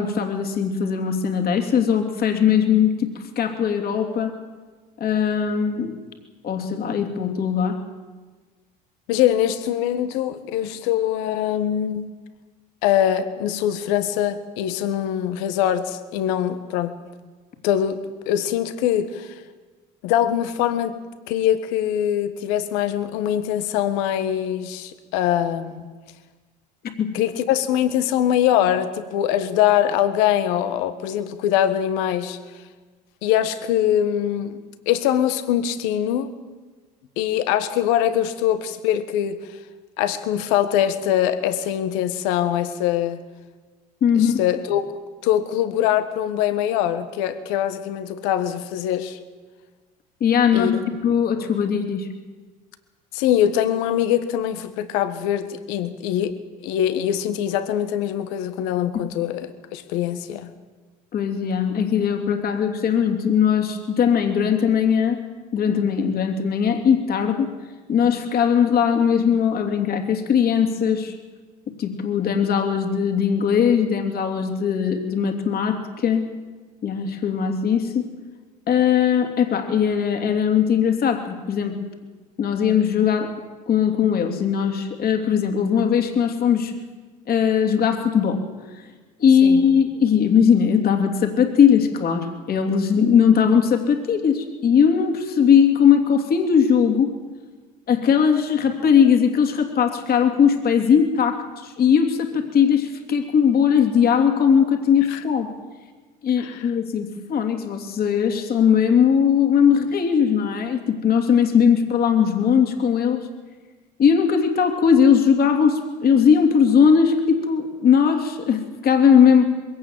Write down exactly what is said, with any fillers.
Gostavas assim de fazer uma cena dessas ou preferes mesmo tipo, ficar pela Europa um, ou sei lá, ir para outro lugar? Imagina, neste momento eu estou um, uh, no sul de França e estou num resort e não, pronto, todo, eu sinto que de alguma forma queria que tivesse mais uma intenção mais... Uh, queria que tivesse uma intenção maior, tipo ajudar alguém ou, ou, por exemplo, cuidar de animais. E acho que hum, este é o meu segundo destino e acho que agora é que eu estou a perceber que acho que me falta esta, essa intenção, essa... Uhum. Esta, estou, estou a colaborar para um bem maior, que é, que é basicamente o que estavas a fazer. Yeah, não, e, tipo, desculpa, diz, diz. Sim, eu tenho uma amiga que também foi para Cabo Verde e, e, e, e eu senti exatamente a mesma coisa quando ela me contou a, a experiência. Pois é, yeah. Aqui eu por acaso eu gostei muito. Nós também, durante a manhã, durante a manhã, durante a manhã e tarde, nós ficávamos lá mesmo a brincar com as crianças, tipo, demos aulas de, de inglês, demos aulas de, de matemática, e yeah, acho que foi mais isso. Uh, epá, e era, era muito engraçado, porque, por exemplo, nós íamos jogar com, com eles e nós, uh, por exemplo, houve uma vez que nós fomos uh, jogar futebol e, e imagina, eu estava de sapatilhas, claro, eles não estavam de sapatilhas e eu não percebi como é que ao fim do jogo aquelas raparigas e aqueles rapazes ficaram com os pés intactos e eu de sapatilhas fiquei com bolhas de água como nunca tinha ficado. E, e assim, Fónix, vocês são mesmo, mesmo rijos, não é? Tipo, nós também subimos para lá uns montes com eles e eu nunca vi tal coisa. Eles jogavam, eles iam por zonas que tipo, nós ficávamos mesmo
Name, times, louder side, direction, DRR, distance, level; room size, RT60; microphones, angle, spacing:
voice 1, 0.0-4.3 5.0-5.9 6.4-7.8 27.0-27.1 44.0-44.4 50.2-50.7 51.0-52.1 61.1-65.2 65.5-67.5 67.9-71.1 71.8-76.3 76.8-78.1 78.7-81.8 82.4-83.3 83.7-86.7 87.3-88.4 89.2-97.1 97.9-105.5 106.2-113.3 114.0-119.4, left 7 dB, 50° left, 4 dB, 3.0 m, -19 dB
voice 2, 9.1-12.1 12.8-16.9 17.6-18.0 18.2-19.3 20.0-21.0 21.3-25.9 27.1-32.4 33.2-34.6 34.8-36.3 37.2-39.4 40.0-43.2 44.2-44.9 45.2-49.2 50.5-50.7 53.1-56.3 56.6-60.5 89.4-89.6 105.1-105.2 106.4-106.7, left 11 dB, 75° left, 11 dB, 1.5 m, -23 dB
22.0 x 17.0 x 7.5 m, 1.4 s
hypercardioid pair, 75°, 20 cm